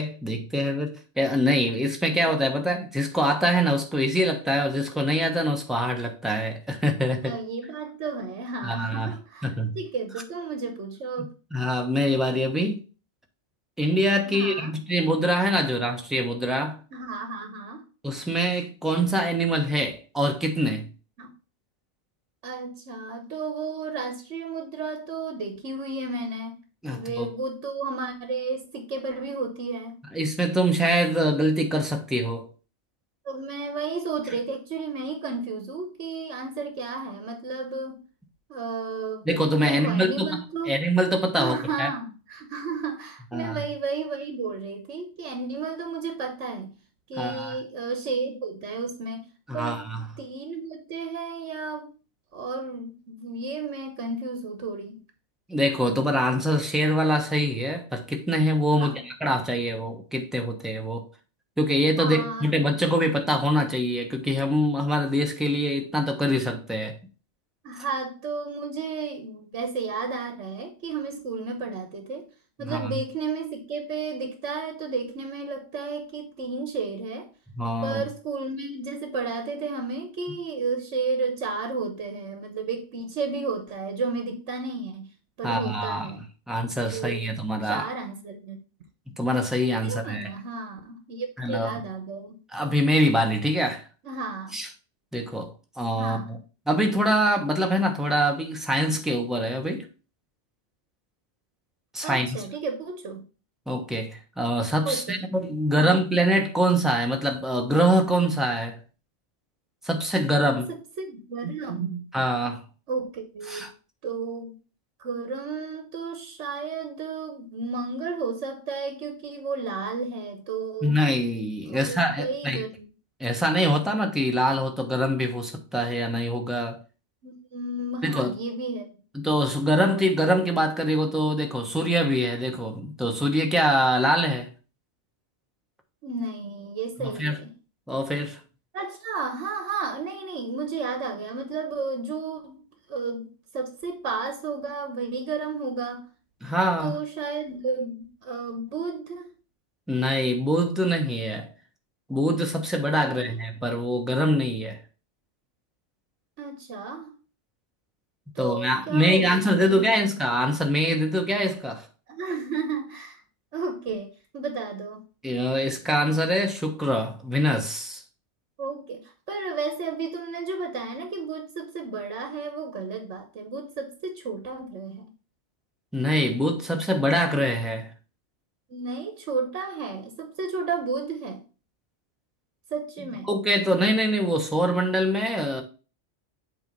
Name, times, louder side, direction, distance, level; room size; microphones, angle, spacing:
voice 1, 0.0-7.3 8.6-9.1 9.4-9.8 11.5-12.8 13.8-16.8 18.0-20.9 26.8-27.3 30.1-32.5 39.2-41.9 43.3-43.6 47.2-47.6 49.5-50.0 55.5-61.1 61.6-67.0 72.6-73.0 77.6-78.0 85.4-86.1 86.5-87.8 89.2-90.3 91.4-91.8 92.5-93.9 94.5-94.7 95.1-96.2 96.7-99.8 101.9-102.4 103.7-108.8 109.8-110.7 112.1-112.6 113.5-113.7 120.8-122.6 123.2-126.8 128.0-128.3 129.1-134.5 137.0-137.4 137.9-138.4 146.4-147.0 149.9-151.5 152.1-154.8 158.4-161.9 165.2-168.0 175.9-177.9 183.3-185.6, equal, ahead, 1.0 m, -24 dB
voice 2, 7.2-11.3 14.3-14.8 16.9-17.8 21.2-21.3 22.4-26.6 26.9-30.0 33.2-38.0 38.5-39.3 39.6-40.9 41.3-46.7 47.1-49.2 49.5-49.9 50.2-51.9 52.3-54.9 58.7-59.1 62.0-62.5 67.6-72.3 72.6-77.3 77.8-85.1 85.4-86.2 86.9-87.3 87.6-88.6 89.8-92.4 94.0-94.6 96.0-96.3 102.0-103.2 104.8-105.2 105.8-105.9 110.7-112.1 112.9-113.7 114.0-114.6 115.0-121.0 121.7-122.9 127.2-128.9 136.0-137.5 138.7-142.6 142.9-146.1 146.8-149.3 153.0-153.2 156.4-157.1 158.3-160.1 162.1-163.2 163.5-165.0 168.6-175.1 178.7-181.4 182.7-183.3, right 4 dB, 75° right, 1.2 m, -32 dB
7.9 x 2.9 x 5.3 m
omnidirectional pair, 1.2 m